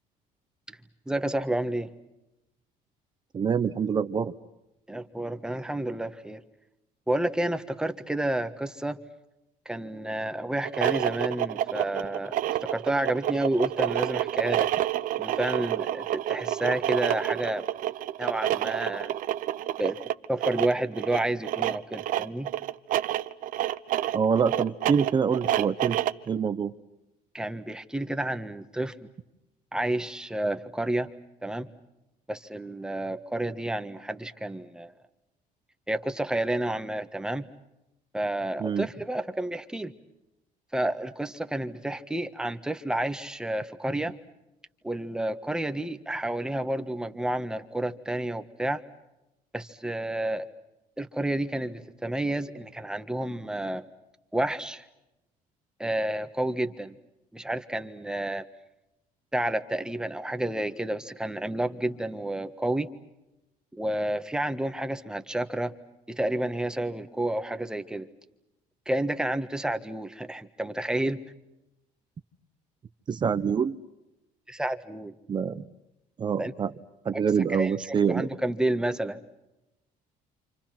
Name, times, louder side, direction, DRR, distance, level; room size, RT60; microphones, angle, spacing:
voice 1, 1.1-1.9 4.9-6.4 7.1-9.0 9.6-14.7 15.2-17.7 18.2-19.1 19.8-20.0 20.3-22.5 27.3-28.9 29.7-31.1 31.4-31.7 32.3-34.9 35.9-37.5 38.1-39.9 40.7-44.1 44.8-48.8 49.5-50.5 51.0-53.8 54.3-54.8 55.8-56.9 57.3-58.4 59.3-62.9 63.8-65.7 66.1-68.1 68.8-71.2 74.5-75.1 76.4-76.5 77.1-77.2 77.5-79.2, right 1 dB, 5° right, 8 dB, 1.5 m, -30 dB
voice 2, 3.3-4.3 24.1-26.0 26.3-26.7 38.6-38.9 73.1-73.8 75.3-75.7 76.2-76.7 77.0-78.3, right 6 dB, 30° right, 10 dB, 1.0 m, -25 dB
sound 1, 10.6-26.3, right 13 dB, 60° right, 1.0 m, -29 dB
29.5 x 28.0 x 6.0 m, 0.92 s
cardioid pair, 140°, 15 cm